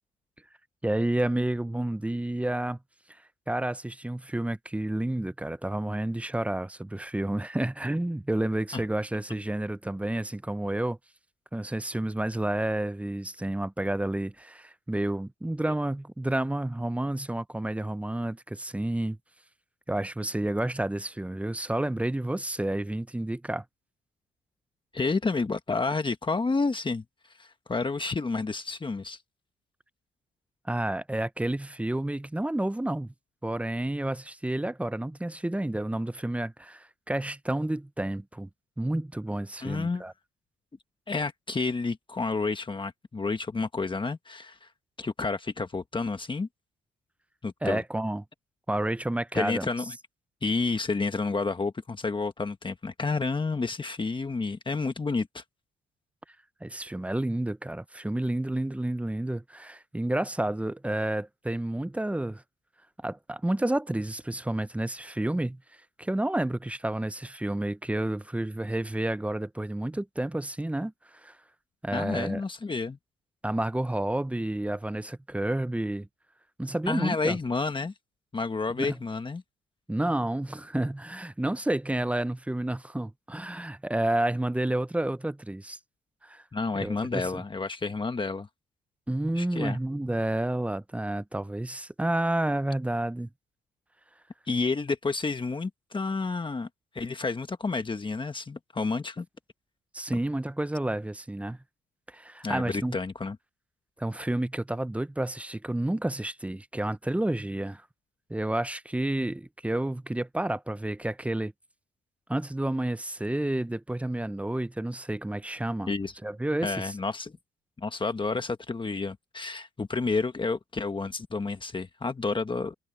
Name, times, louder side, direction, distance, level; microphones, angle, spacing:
voice 1, 0.8-2.8 3.5-11.0 11.5-19.2 19.9-23.6 30.6-33.1 33.4-38.5 38.8-40.1 47.6-48.2 48.7-49.7 56.6-62.4 63.0-65.6 66.0-70.9 71.2-71.4 71.8-72.4 73.4-76.1 76.6-77.4 78.8-78.9 79.9-85.8 86.2-86.4 86.8-87.2 89.1-93.3 99.9-101.6 102.1-102.9 104.0-107.8 108.3-111.5 112.3-115.9 116.2-116.9, right 1 dB, 5° right, 0.7 m, -30 dB
voice 2, 24.9-27.0 27.4-29.2 39.6-40.0 41.1-44.7 45.0-46.5 47.4-47.8 49.3-49.9 50.4-55.4 71.9-73.0 76.9-77.9 78.3-79.4 86.5-88.5 89.3-89.8 94.5-96.7 96.9-99.3 102.4-103.4 115.9-116.1 116.6-117.3 117.8-122.7, left 4 dB, 25° left, 1.4 m, -30 dB
cardioid pair, 90°, 20 cm